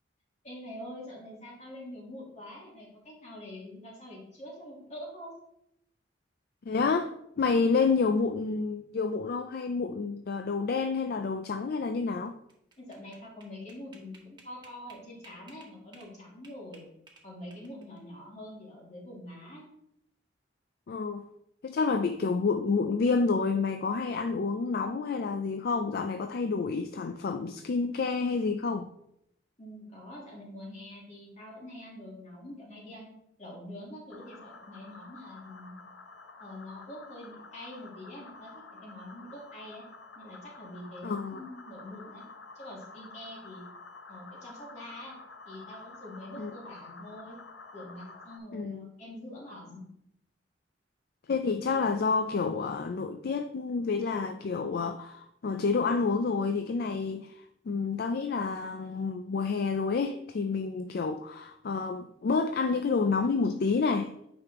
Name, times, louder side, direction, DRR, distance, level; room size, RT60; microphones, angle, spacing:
voice 1, 0.4-5.3 12.8-16.8 17.2-19.6 29.6-33.1 33.4-35.8 36.4-38.5 38.8-39.9 40.1-42.2 42.5-43.6 44.1-45.2 45.4-47.4 47.7-49.8, left 1 dB, 40° left, -4 dB, 2.4 m, -45 dB
voice 2, 6.7-12.3 20.9-21.2 21.6-28.9 41.0-41.4 46.4-46.5 48.5-48.8 51.3-64.3, left 4 dB, 55° left, 9 dB, 0.4 m, -29 dB
sound 1, 12.3-16.1 16.4-18.0, right 3 dB, 25° right, 1.5 m, -56 dB
sound 2, 34.1-48.4, left 3 dB, 75° left, 0.8 m, -50 dB
8.9 x 5.2 x 3.0 m, 0.78 s
head